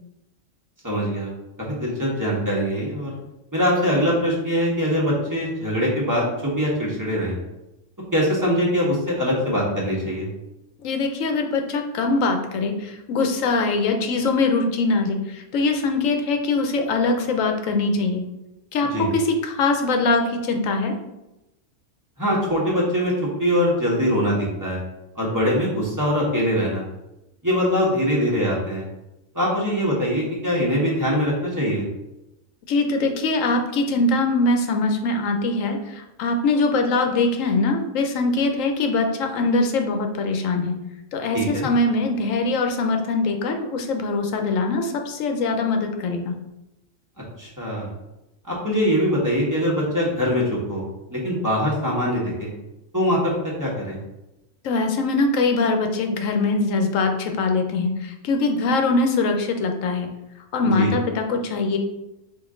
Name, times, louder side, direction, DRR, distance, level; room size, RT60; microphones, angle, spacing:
voice 1, 0.8-1.3 1.6-3.1 3.5-7.4 8.1-10.3 18.9-19.1 22.2-23.1 23.4-24.8 25.2-26.8 27.4-28.8 29.3-31.8 41.3-41.7 47.4-47.9 48.5-50.8 51.1-52.5 52.9-53.3 53.6-54.0 60.7-60.9, equal, 15° right, -5 dB, 1.1 m, -22 dB
voice 2, 10.8-18.2 18.7-20.9 32.7-40.8 41.1-46.4 54.6-60.1 60.5-61.8, left 3 dB, 80° left, 4 dB, 1.0 m, -22 dB
5.2 x 2.6 x 3.7 m, 0.94 s
omnidirectional pair, 1.3 m